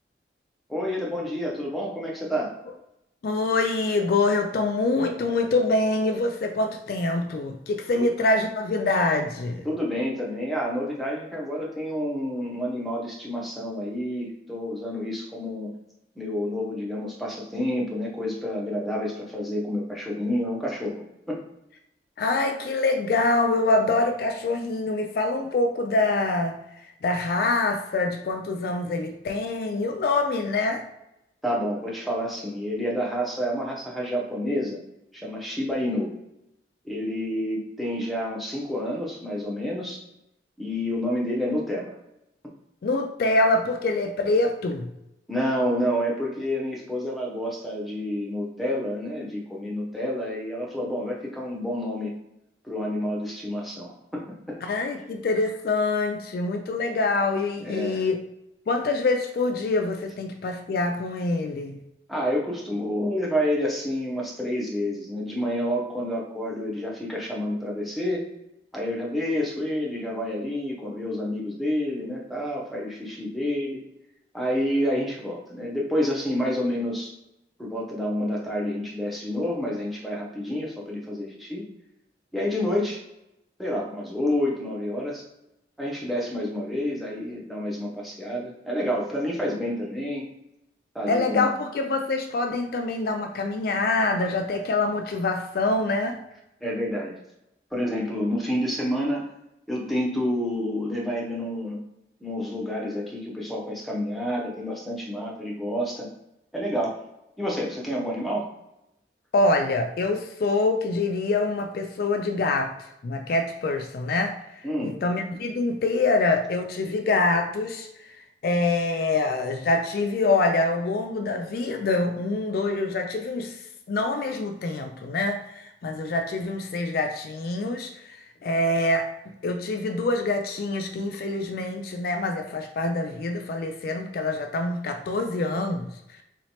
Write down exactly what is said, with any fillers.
Oi, Ida, bom dia, tudo bom? Como é que você tá? Oi, Igor, eu tô muito, muito bem. E você, quanto tempo? O que que você me Tu- traz de novidade? Tudo bem também. Ah, a novidade é que agora eu tenho um, um animal de estimação aí, estou usando isso como meu novo, digamos, passatempo, né? Coisas pra, agradáveis para fazer com o meu cachorrinho, é um cachorro. Ai, que legal! Eu adoro cachorrinho. Me fala um pouco da, da raça, de quantos anos ele tem e o nome, né? Tá bom, vou te falar assim, ele é da raça, é uma raça japonesa, chama Shiba Inu. Ele tem já uns cinco anos, mais ou menos, e o nome dele é Nutella. Nutella, porque ele é preto. Não, não, é porque minha esposa ela gosta de Nutella, né? De comer Nutella, e ela falou: bom, vai ficar um bom nome para o animal de estimação. Ai, que interessante, muito legal. E, É. e quantas vezes por dia você tem que passear com ele? Ah, eu costumo levar ele assim umas três vezes, né? De manhã, logo quando eu acordo, ele já fica chamando para descer, aí eu já desço ele, já vai ali, com ver os amigos dele, né? Tal, faz o xixi dele, aí a gente volta, né? Depois, assim, mais ou menos por volta da uma da tarde, a gente desce de novo, mas a gente vai rapidinho, só para ele fazer xixi. E aí de noite, sei lá, umas oito, nove horas, a gente desce mais uma vez, aí dá mais uma passeada. É legal, para mim faz bem também, tá É ali legal com. porque vocês podem também dar uma caminhada, já ter aquela motivação, né? É verdade. Por exemplo, no fim de semana eu tento levar ele num, nos lugares aqui que o pessoal faz caminhada, tem bastante mato, ele gosta. É legal. E você, você tem algum animal? Olha, eu sou, que diria, uma pessoa de gato, uma cat person, né? Então, Hum, minha vida inteira eu tive gatos, é, já tive, olha, ao longo da vida, um, dois, eu já tive uns, não ao mesmo tempo, né? Mas eu já tive uns seis gatinhos. É, eu tive duas gatinhas que, infelizmente, né? Mas é, faz parte da vida, faleceram porque elas já estavam com quatorze anos.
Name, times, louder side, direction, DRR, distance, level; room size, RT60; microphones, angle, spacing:
voice 1, 0.7-2.5 7.9-8.1 9.6-15.7 16.2-21.4 31.4-34.8 35.1-36.1 36.8-40.0 40.6-42.0 45.3-52.1 52.6-54.6 57.6-58.1 62.1-68.3 68.7-73.8 74.3-77.1 77.6-81.6 82.3-83.0 83.6-85.2 85.8-90.3 90.9-91.5 96.6-97.2 97.7-99.3 99.7-101.8 102.2-106.1 106.5-107.0 107.4-108.4 114.6-115.0, equal, ahead, -3 dB, 0.8 m, -29 dB
voice 2, 3.2-9.6 22.2-26.6 27.0-30.8 42.8-44.9 54.6-58.2 58.7-61.8 91.1-96.2 109.3-114.4 114.8-117.9 118.4-123.6 123.9-129.1 129.4-135.9, left 2 dB, 55° left, 5 dB, 0.3 m, -25 dB
3.9 x 3.1 x 2.8 m, 0.86 s
head